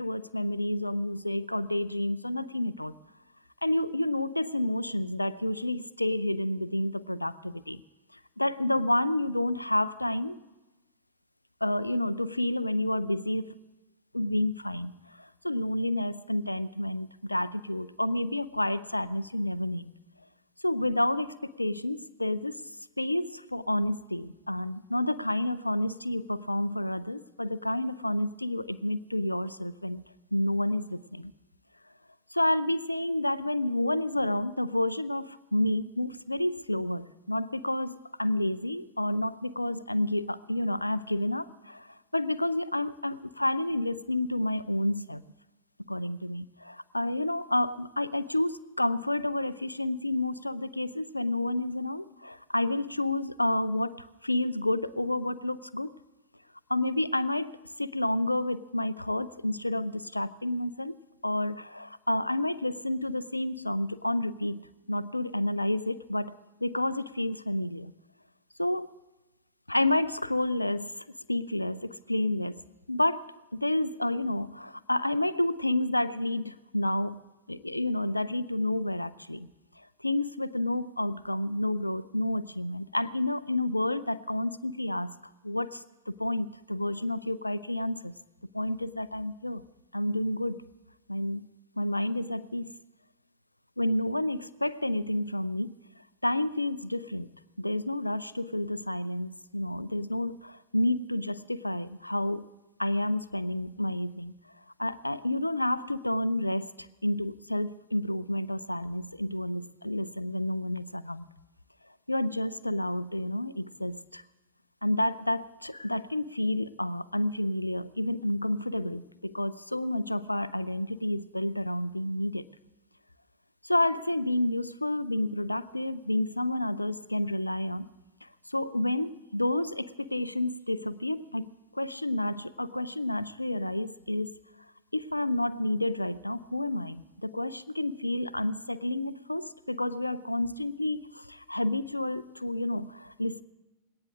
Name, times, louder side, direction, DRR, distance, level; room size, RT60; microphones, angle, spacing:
voice 1, 0.0-2.9 3.6-7.8 8.4-10.4 11.6-13.6 14.1-19.9 20.6-22.7 23.0-30.0 30.3-31.3 32.3-45.2 45.9-55.9 56.7-60.9 61.2-64.6 64.9-66.3 66.6-67.9 68.6-68.9 69.7-70.9 71.3-72.6 72.9-73.3 73.5-77.2 77.5-79.5 80.0-85.2 85.4-88.1 88.5-89.6 89.9-90.6 91.1-91.4 91.8-92.8 93.8-95.8 96.2-97.3 97.6-102.5 102.8-104.3 104.8-111.2 112.1-114.2 114.8-122.4 123.6-127.9 128.2-131.5 131.7-134.3 134.9-143.4, left 1 dB, 85° left, 17 dB, 0.5 m, -30 dB
21.0 x 18.0 x 3.7 m, 1.1 s
figure-of-eight pair, 90°, 0 cm